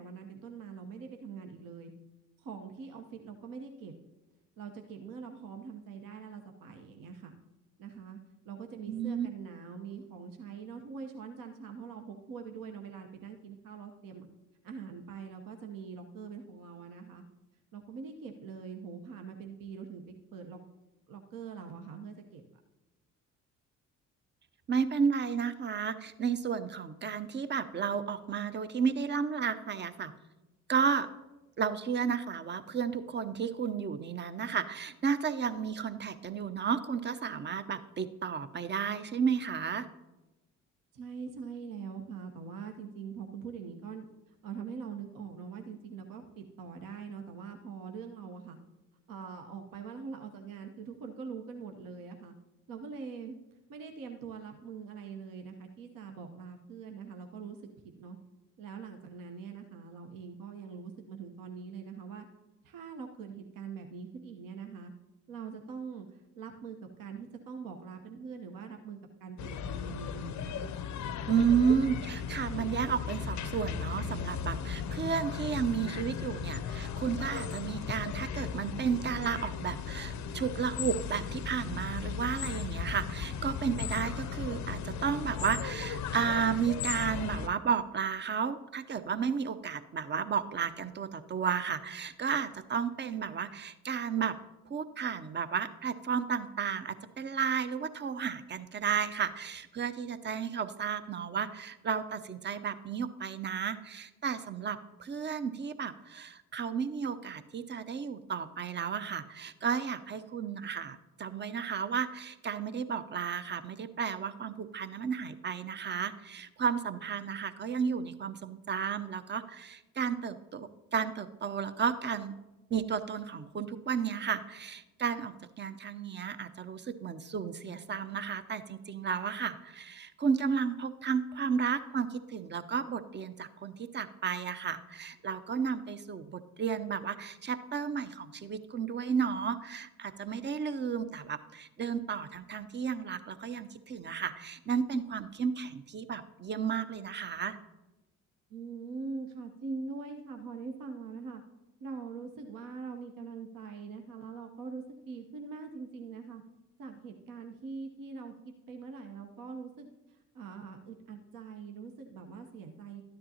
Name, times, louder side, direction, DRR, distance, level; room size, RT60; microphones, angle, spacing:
voice 1, 0.0-1.9 2.4-3.9 4.6-7.4 7.8-14.3 14.6-17.2 17.7-20.0 20.3-20.6 21.1-22.4 40.9-44.0 44.4-48.6 49.1-52.3 52.7-53.4 53.7-57.7 57.9-58.2 58.6-62.3 62.6-64.9 65.3-66.1 66.4-70.6 148.5-151.4 151.8-156.4 156.8-163.0, right 5 dB, 60° right, 3 dB, 1.0 m, -43 dB
voice 2, 8.8-9.3 24.7-30.1 30.7-31.1 31.6-39.9 71.3-94.4 94.7-122.4 122.7-147.6, right 6 dB, 30° right, 12 dB, 0.7 m, -33 dB
sound 1, 69.4-87.5, left 7 dB, 50° left, 0.6 m, -36 dB
12.5 x 10.0 x 2.8 m, 1.1 s
hypercardioid pair, 55°, 38 cm